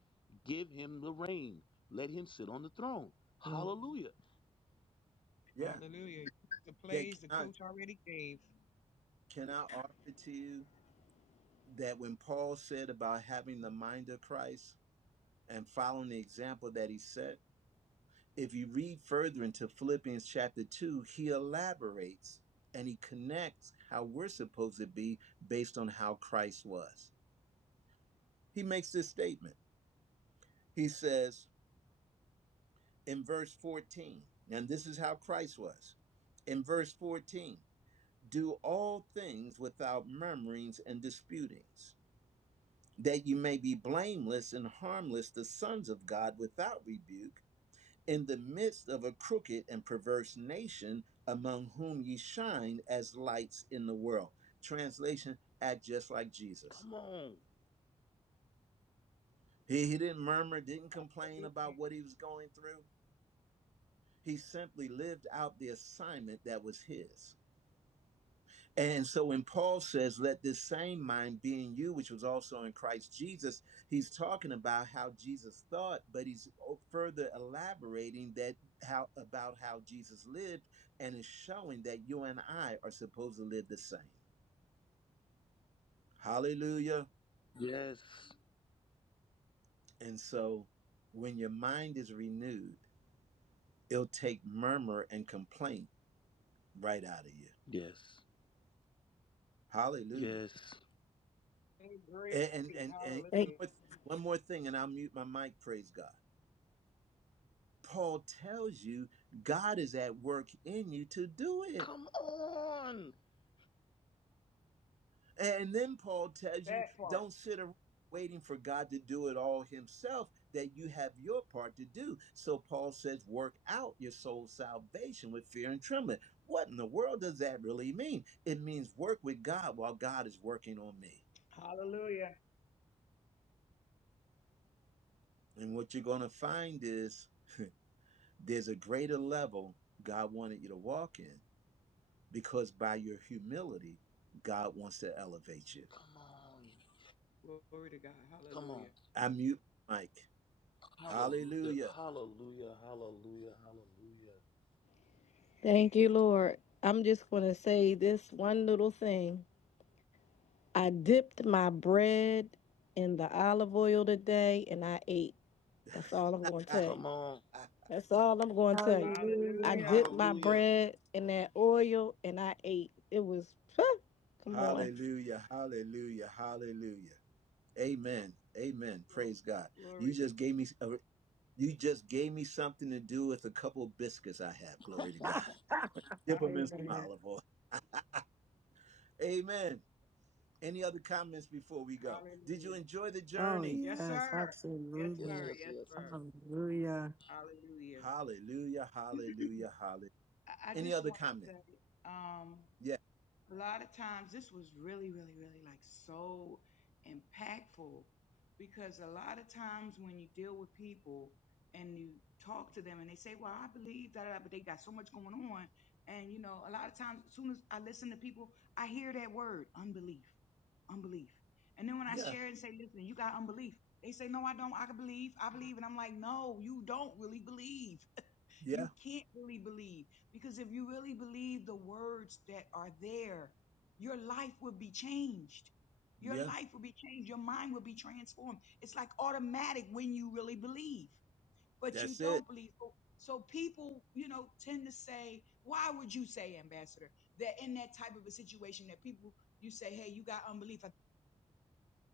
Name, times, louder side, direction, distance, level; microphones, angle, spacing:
voice 1, 0.3-1.6 1.9-3.1 3.4-4.1 56.7-57.4 87.5-88.4 97.7-98.2 100.1-100.8 111.8-113.1 145.9-147.1 148.5-148.9 151.0-154.4 166.8-167.4 169.8-170.6 184.9-185.3 195.2-195.8 197.2-197.3, left 4 dB, 45° left, 6.5 m, -45 dB
voice 2, 5.6-8.5 60.9-61.1 61.4-61.8 101.8-102.4 102.7-103.6 116.7-117.2 131.5-132.4 147.4-148.9 169.0-170.1 179.1-179.3 179.8-180.1 186.3-187.1 192.0-192.8 193.8-194.6 194.9-196.1 197.3-198.1 199.1-199.7 200.5-201.2 201.5-201.6 202.0-202.7 203.5-206.6 207.0-208.1 208.6-211.3 211.7-220.3 220.9-221.3 221.8-233.5 234.0-235.6 236.2-241.1 241.8-242.9 243.2-247.1 247.4-249.3 249.6-250.9, left 7 dB, 90° left, 0.8 m, -45 dB
voice 3, 6.9-7.5 9.3-10.7 11.7-14.7 15.5-17.4 18.4-22.4 22.7-23.5 23.8-27.1 28.5-29.5 30.8-31.4 33.1-35.9 36.5-37.6 38.3-41.9 43.0-47.3 47.7-56.8 59.7-62.8 64.3-67.3 68.5-78.5 78.8-84.1 86.2-87.1 90.0-90.7 91.1-92.8 93.9-95.9 96.7-97.5 99.7-100.3 102.3-103.2 103.6-103.7 104.1-106.1 107.8-111.8 115.4-116.8 117.1-117.7 118.1-120.3 120.5-131.2 135.6-137.7 138.4-139.7 140.0-141.4 142.3-144.0 144.4-145.9 149.1-149.6 149.9-150.3 151.0-151.9 165.9-166.1 166.4-166.8 167.5-167.7 174.5-177.2 177.8-181.0 181.6-185.5 186.3-187.4 187.7-188.2 188.8-189.8 190.6-192.2 192.5-193.8 198.0-200.1 200.7-201.5 202.8-203.0 222.1-222.3 228.6-228.9 236.2-236.5 241.9-242.4, right 6 dB, 75° right, 1.4 m, -40 dB
voice 4, 155.6-156.6 156.8-159.4 160.7-162.5 163.0-165.3 165.9-166.9 167.9-169.1 169.6-174.0 174.5-174.9, left 8 dB, 70° left, 0.4 m, -31 dB
voice 5, 168.7-169.8 185.2-185.4 185.7-186.2 186.5-187.1 193.4-195.5 196.0-197.1, right 2 dB, 20° right, 1.1 m, -39 dB
wide cardioid pair, 90°, 12 cm